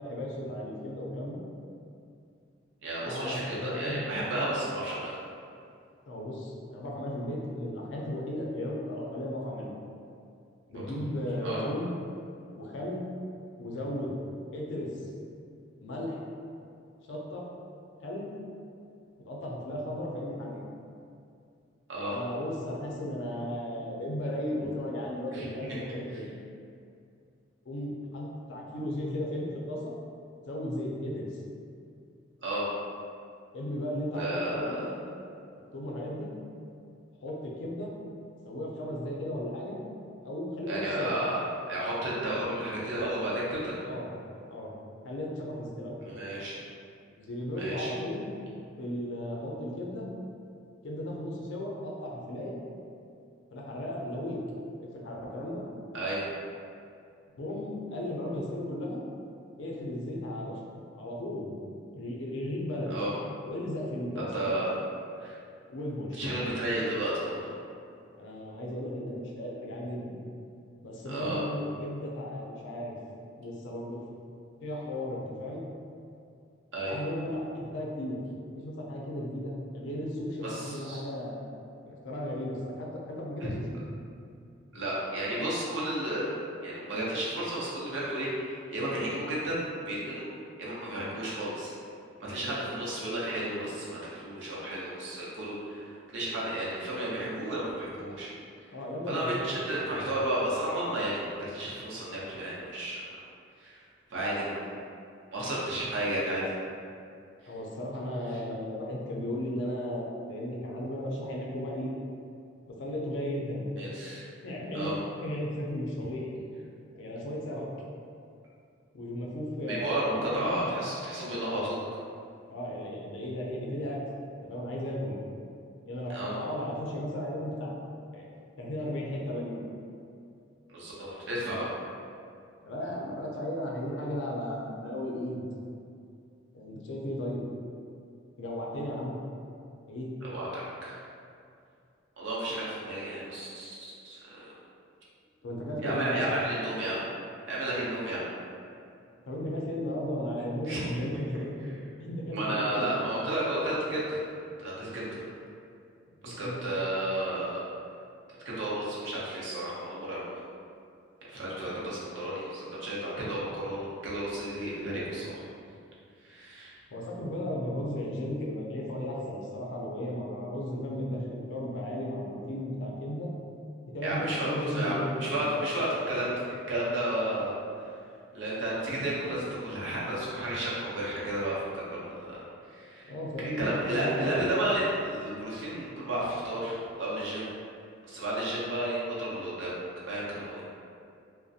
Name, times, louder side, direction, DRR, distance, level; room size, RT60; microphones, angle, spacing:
voice 1, 0.0-1.4 3.1-4.1 6.1-9.7 10.7-12.0 12.5-13.0 13.6-14.1 14.5-14.9 15.8-16.2 17.1-17.5 18.0-18.3 19.2-20.6 22.1-26.4 27.7-29.9 30.5-31.3 33.5-34.9 35.7-36.3 37.2-37.9 38.4-39.8 40.2-41.1 43.8-44.1 44.5-44.7 45.0-46.0 47.2-48.3 48.8-50.1 50.8-52.6 53.5-54.4 54.8-55.6 57.3-59.0 59.6-60.6 60.9-61.6 61.9-63.0 63.4-64.5 65.7-66.2 68.2-70.2 70.8-73.0 73.4-74.0 74.6-75.6 76.8-78.2 78.6-81.5 81.9-83.8 98.7-99.5 99.8-100.0 107.5-111.9 112.7-113.7 114.4-116.4 116.9-117.7 118.9-120.7 121.4-121.7 122.5-124.0 124.4-125.2 125.8-127.7 128.1-128.2 128.6-129.6 132.6-135.4 136.5-137.4 138.4-139.2 139.9-140.1 145.4-146.2 149.3-151.6 152.0-152.9 156.2-156.6 164.9-165.1 166.9-173.3 173.9-175.6 183.1-184.3, left 1 dB, 75° left, -3 dB, 0.4 m, -35 dB
voice 2, 2.8-5.1 10.7-10.9 11.4-11.6 21.9-22.2 25.3-25.8 32.4-32.7 34.2-34.8 40.7-41.4 41.7-43.7 46.0-46.5 47.6-47.9 55.9-56.3 62.9-63.1 64.2-64.7 65.2-65.4 66.1-67.5 71.1-71.4 76.7-77.0 80.4-81.0 83.4-83.6 84.7-86.3 86.6-90.2 90.6-91.7 92.2-98.3 99.1-103.0 103.6-103.8 104.1-104.7 105.3-106.5 113.8-114.3 114.7-115.0 119.7-121.8 126.1-126.4 130.7-131.7 140.2-141.0 142.2-144.2 145.8-147.0 147.5-148.3 150.7-150.9 151.6-151.9 152.3-154.3 154.6-155.2 156.2-157.6 158.4-160.4 161.3-165.4 166.2-166.8 174.0-177.6 178.3-182.4 182.7-183.1 183.4-187.5 188.1-189.7 190.0-190.6, right 1 dB, 75° right, -6 dB, 0.6 m, -32 dB
2.4 x 2.0 x 2.6 m, 2.4 s
head